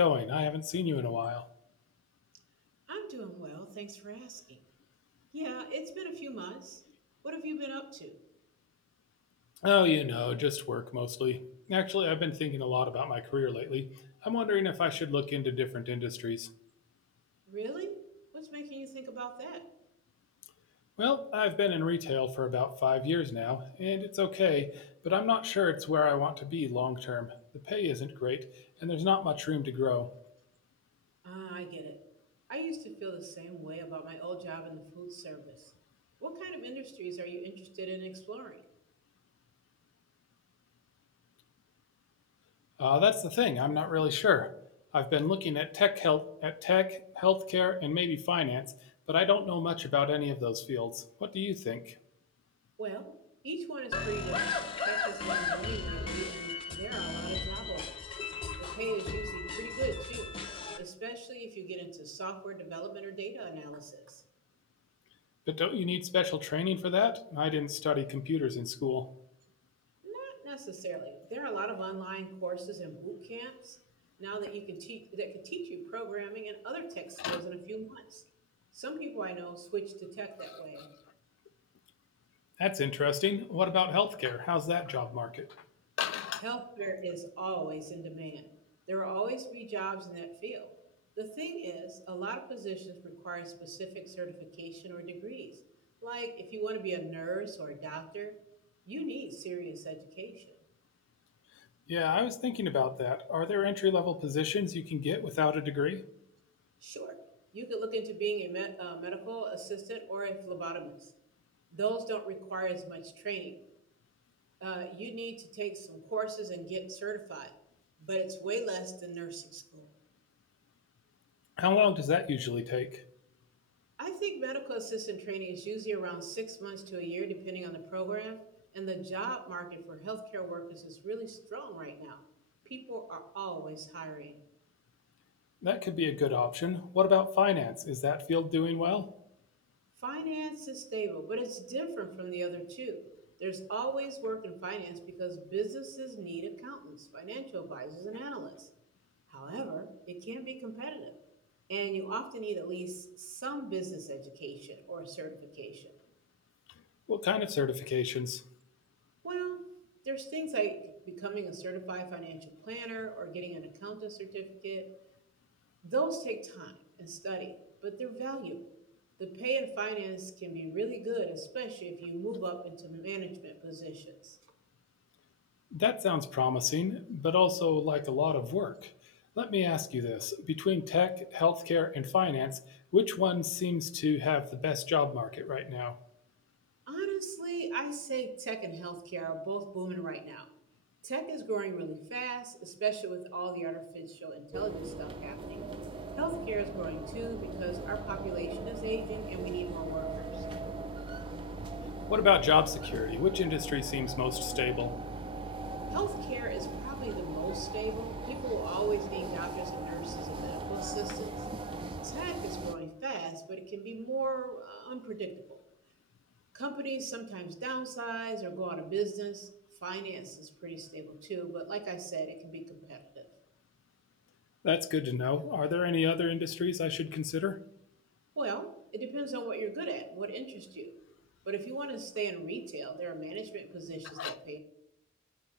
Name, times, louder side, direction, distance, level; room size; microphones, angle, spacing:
voice 1, 0.0-1.5 9.6-11.4 11.7-13.9 14.2-16.5 21.0-27.4 27.7-28.4 28.8-30.1 42.8-44.5 44.9-48.7 49.1-51.8 65.5-69.1 77.2-77.4 82.6-85.5 86.0-86.4 101.9-106.0 121.6-123.0 135.6-139.1 157.1-158.4 175.7-178.9 179.4-182.6 182.9-185.9 202.1-204.9 224.6-227.6 234.2-234.3, left 7 dB, 90° left, 0.3 m, -29 dB
voice 2, 2.9-4.6 5.3-6.8 7.2-8.1 17.5-18.0 18.3-19.6 31.2-32.0 32.5-35.7 36.2-38.6 52.8-53.1 53.4-58.0 58.6-60.3 60.8-64.2 70.0-73.8 74.2-78.2 78.7-80.9 86.4-88.5 88.9-90.7 91.2-95.5 96.0-98.3 98.9-100.4 106.8-107.1 107.5-110.9 111.7-113.5 114.6-117.5 118.0-119.9 124.0-128.4 128.7-132.2 132.7-134.4 140.0-143.0 143.4-148.7 149.3-151.1 151.7-155.9 159.2-159.6 160.0-164.9 165.8-166.7 167.0-168.6 169.2-174.4 186.9-190.5 191.0-195.6 196.2-200.5 205.9-211.5 212.0-215.6 216.5-219.5 219.8-223.2 228.4-230.9 231.5-234.6, right 4 dB, 85° right, 0.8 m, -38 dB
sound 1, 53.9-60.8, left 5 dB, 30° left, 0.5 m, -36 dB
sound 2, 194.5-212.7, right 3 dB, 25° right, 0.3 m, -39 dB
7.1 x 4.6 x 4.3 m
head